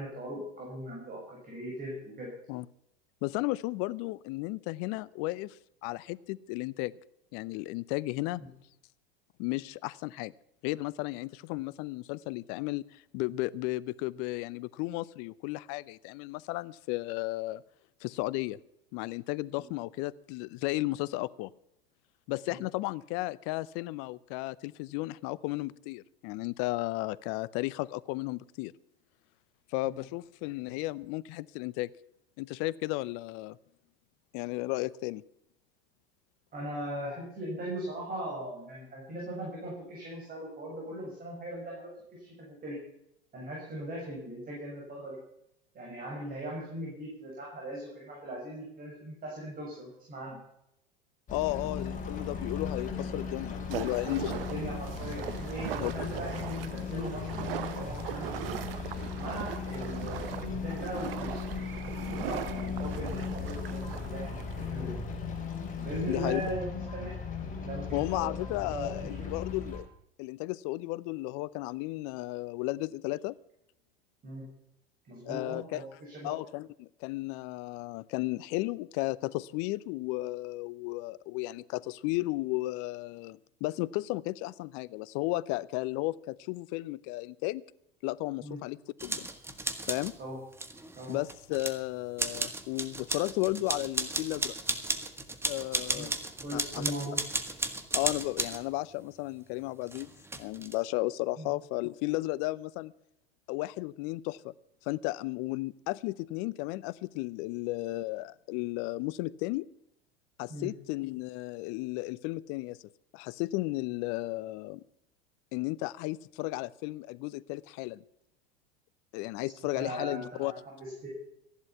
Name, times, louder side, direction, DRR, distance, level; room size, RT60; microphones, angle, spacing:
voice 1, 0.0-2.3 19.5-19.6 22.5-22.6 29.8-30.0 36.5-42.8 43.3-45.2 45.7-50.4 53.7-58.6 59.1-61.4 62.0-64.9 65.8-67.2 67.4-68.3 68.7-69.1 74.2-74.4 75.0-76.3 88.4-88.6 90.2-90.4 90.9-91.2 95.9-96.1 96.4-97.2 101.4-101.5 110.5-110.7 119.7-121.1, right 1 dB, 30° right, -3 dB, 6.9 m, -39 dB
voice 2, 3.2-6.9 7.3-8.4 9.4-10.3 10.6-17.6 18.0-18.6 18.9-21.5 22.3-28.7 29.7-31.9 32.4-33.6 34.3-35.2 51.3-54.5 55.8-56.1 66.1-66.4 67.9-69.9 70.2-73.3 75.2-75.8 76.2-87.6 88.0-89.3 89.9-90.1 91.1-94.5 95.4-96.1 96.5-96.9 97.9-102.9 103.5-104.5 104.8-109.7 110.4-112.8 113.1-114.8 115.5-118.0 119.1-120.5, left 19 dB, 50° left, 21 dB, 0.7 m, -34 dB
sound 1, 51.3-69.8, left 5 dB, 25° left, 4.2 m, -37 dB
sound 2, 53.7-64.7, right 11 dB, 70° right, 1.0 m, -40 dB
sound 3, 89.0-90.1 90.5-91.7 92.2-98.6 99.9-100.7, right 2 dB, 10° right, 1.7 m, -34 dB
15.0 x 11.5 x 5.8 m, 0.80 s
hypercardioid pair, 90°, 29 cm